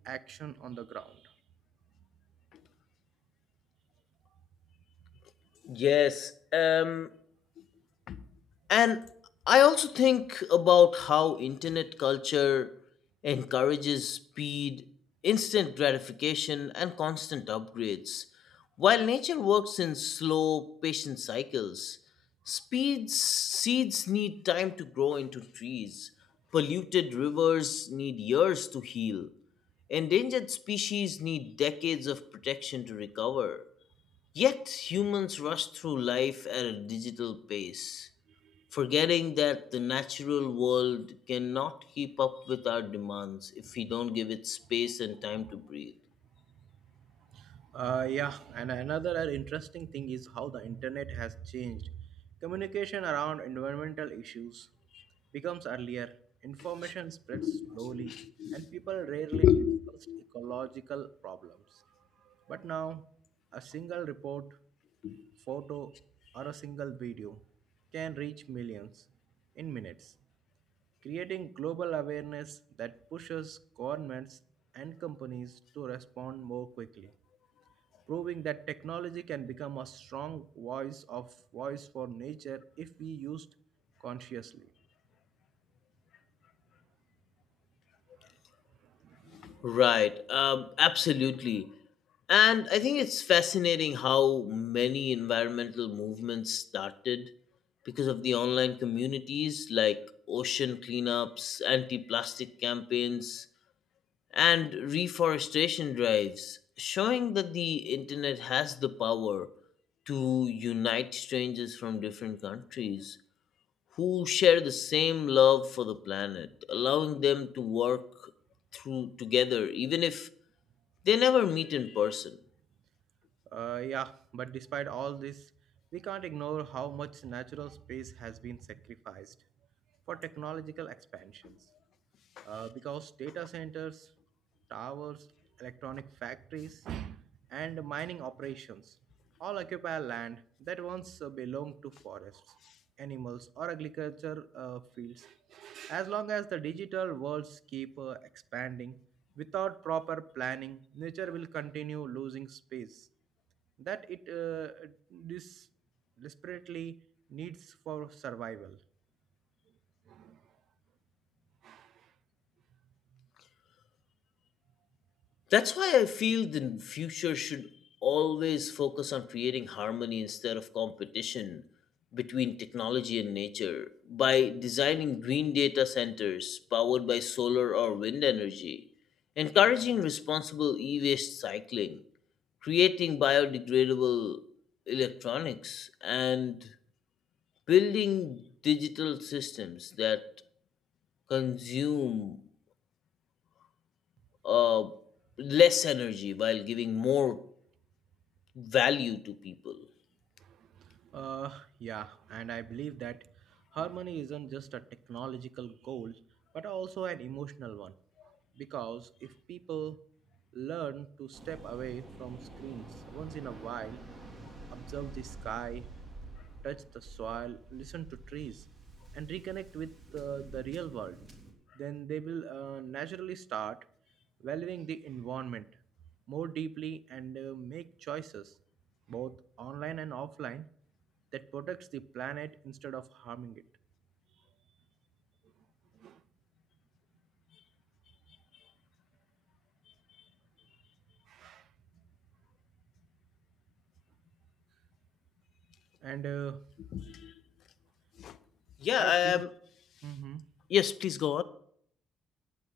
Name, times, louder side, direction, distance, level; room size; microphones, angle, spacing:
voice 1, 0.0-1.3 35.0-35.1 38.4-38.5 45.3-45.5 47.3-52.1 52.4-54.7 55.3-56.2 56.4-58.1 58.5-59.5 60.3-61.8 62.2-63.0 63.5-64.6 65.5-65.9 66.3-67.4 67.9-69.0 69.6-70.1 71.0-74.4 74.7-77.1 78.1-83.5 84.0-84.7 88.8-89.7 123.5-125.5 125.9-129.3 130.1-131.6 132.4-134.1 134.7-135.3 135.6-137.2 137.5-139.0 139.4-142.6 143.0-148.2 148.5-149.0 149.4-153.1 153.8-155.7 156.2-157.0 157.3-158.8 160.1-160.4 161.6-161.9 200.4-206.2 206.5-207.9 208.6-210.0 210.5-214.0 214.7-215.9 216.6-218.6 219.1-221.2 221.7-223.8 224.4-225.7 226.3-228.5 229.1-230.7 231.3-233.6 236.0-236.2 241.3-241.7 246.0-246.6 249.0-249.4 250.0-250.4, right 9 dB, 75° right, 0.6 m, -39 dB
voice 2, 5.6-7.1 8.1-8.2 8.7-9.0 9.5-12.7 13.2-14.8 15.2-18.2 18.8-22.0 22.5-26.1 26.5-29.3 29.9-33.6 34.3-38.1 38.7-45.9 57.3-58.6 59.3-59.8 60.1-60.2 65.0-65.2 89.3-91.7 92.3-97.3 97.9-100.0 100.3-103.4 104.3-109.5 110.1-113.2 114.0-118.3 118.7-120.3 121.0-122.4 132.4-132.5 165.5-167.7 168.0-171.6 172.1-178.8 179.4-182.0 182.6-184.4 184.9-186.7 187.7-190.2 191.3-192.4 194.4-194.9 195.4-197.4 198.6-199.9 246.9-247.3 248.2-248.4 248.8-249.5 250.7-251.4, left 9 dB, 70° left, 0.7 m, -29 dB
Waves surf, 211.3-221.5, right 2 dB, 35° right, 3.5 m, -49 dB
11.5 x 9.1 x 5.6 m
cardioid pair, 90°, 0 cm